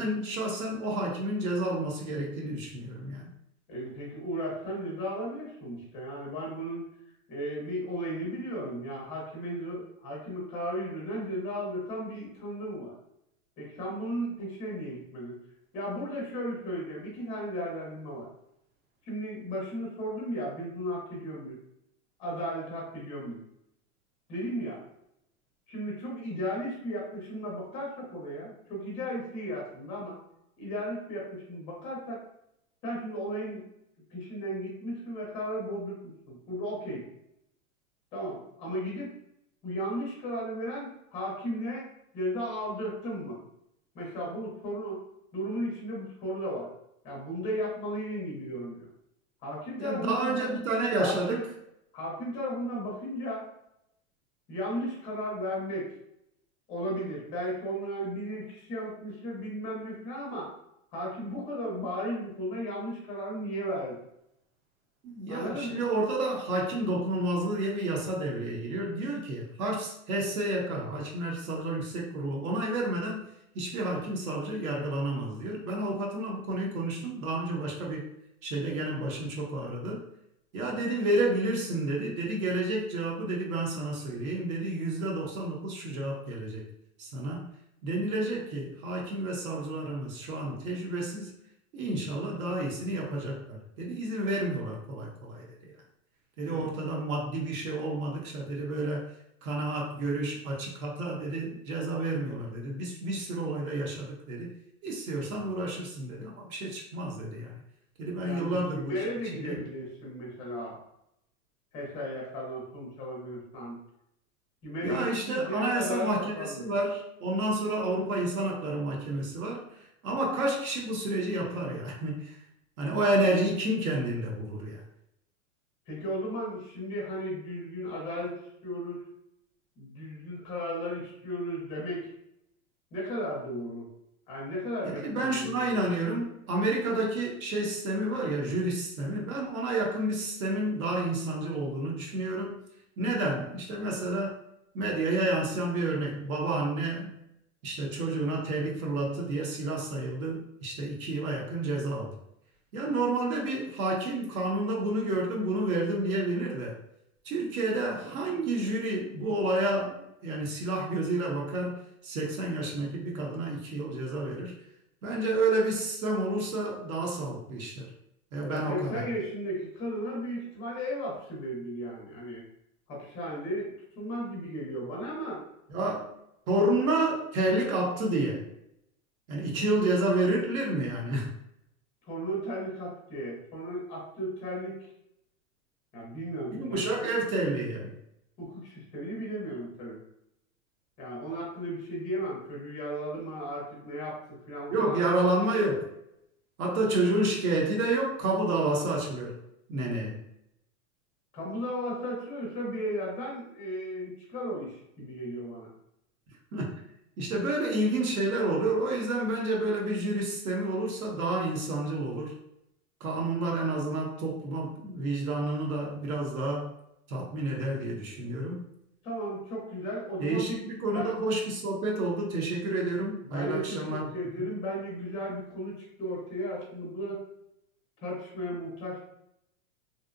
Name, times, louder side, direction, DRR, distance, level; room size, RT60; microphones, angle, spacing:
voice 1, 0.0-3.3 49.8-51.4 65.0-73.2 73.5-78.1 78.4-80.0 80.5-86.7 87.0-87.5 87.8-91.3 91.7-95.7 96.4-99.1 99.4-104.5 104.8-107.6 108.0-108.9 109.3-109.6 114.8-122.3 122.8-124.8 134.8-142.6 143.0-144.3 144.7-147.1 147.6-152.1 152.7-156.7 157.2-164.6 165.0-167.9 168.3-169.0 175.7-176.1 176.5-178.4 179.3-181.3 186.6-187.9 194.7-195.9 196.6-199.3 199.7-200.2 206.5-206.7 207.2-212.4 213.0-216.7 217.1-218.6 220.2-224.0 224.4-224.5, right 2 dB, 75° right, -1 dB, 0.8 m, -30 dB
voice 2, 3.7-6.8 7.3-12.9 13.6-15.3 15.7-18.3 19.1-21.6 22.2-23.4 24.3-24.8 25.7-30.2 30.6-32.2 32.8-33.7 34.1-37.0 38.1-39.1 39.6-41.9 42.1-43.4 43.9-45.0 45.3-46.7 47.0-48.9 49.4-50.5 51.0-51.4 51.9-53.5 54.5-55.9 56.7-60.5 60.9-64.0 65.3-65.8 80.6-80.7 96.4-96.7 97.7-97.8 108.2-110.8 111.7-113.8 114.6-116.6 125.9-129.0 129.8-132.1 132.9-133.9 134.3-135.9 168.5-172.4 172.9-175.4 182.1-184.9 185.9-187.1 188.4-190.0 191.0-194.2 194.5-195.0 201.3-205.7 219.0-220.6 220.9-221.1 223.3-227.2 228.0-229.0, equal, 15° left, -3 dB, 0.4 m, -35 dB
2.6 x 2.0 x 2.4 m, 0.79 s
supercardioid pair, 150°, 43 cm